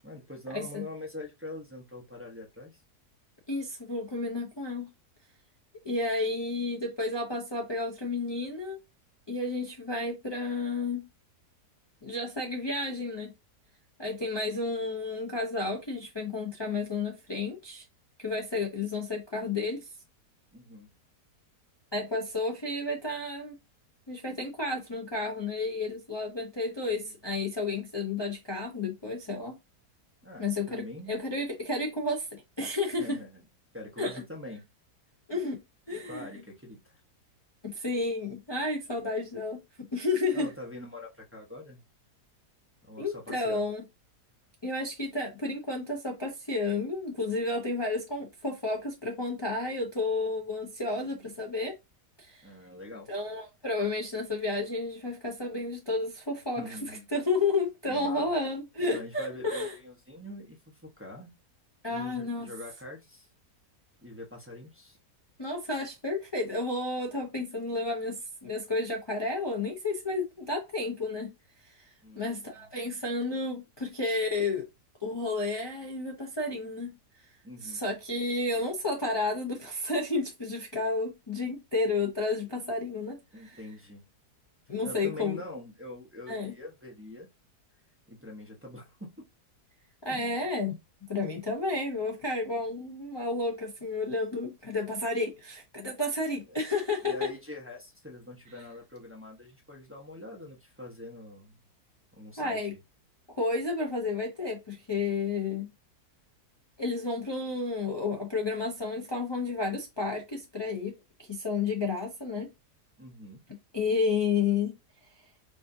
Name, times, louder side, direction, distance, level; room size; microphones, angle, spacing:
voice 1, 0.0-2.8 20.5-20.9 26.9-27.1 30.2-31.2 33.0-33.5 33.7-34.6 36.0-37.0 40.3-41.8 42.8-43.7 51.0-51.4 52.4-53.1 56.6-57.0 57.9-58.3 58.9-61.3 61.9-63.3 64.0-65.0 72.0-72.6 77.4-77.8 83.3-84.0 84.8-87.3 88.1-89.2 90.1-90.4 96.5-96.6 97.0-101.6 102.2-102.8 113.0-113.4, left 1 dB, 10° right, 0.6 m, -44 dB
voice 2, 0.5-0.8 3.5-4.9 5.8-8.8 9.3-11.1 12.0-13.3 14.0-17.8 18.2-19.9 21.9-23.6 24.1-29.5 30.4-33.2 34.0-34.2 35.3-35.6 35.9-36.3 37.6-40.5 43.0-43.8 44.6-51.7 52.2-52.5 53.1-59.7 61.8-62.5 65.4-71.3 71.6-71.8 72.2-74.7 75.0-77.0 77.6-83.6 84.7-85.4 86.3-86.5 90.0-90.8 91.1-97.3 102.4-102.7 103.3-105.7 106.8-110.9 111.2-112.5 113.7-114.7, left 3 dB, 45° left, 0.3 m, -31 dB
4.9 x 2.6 x 2.6 m
omnidirectional pair, 1.7 m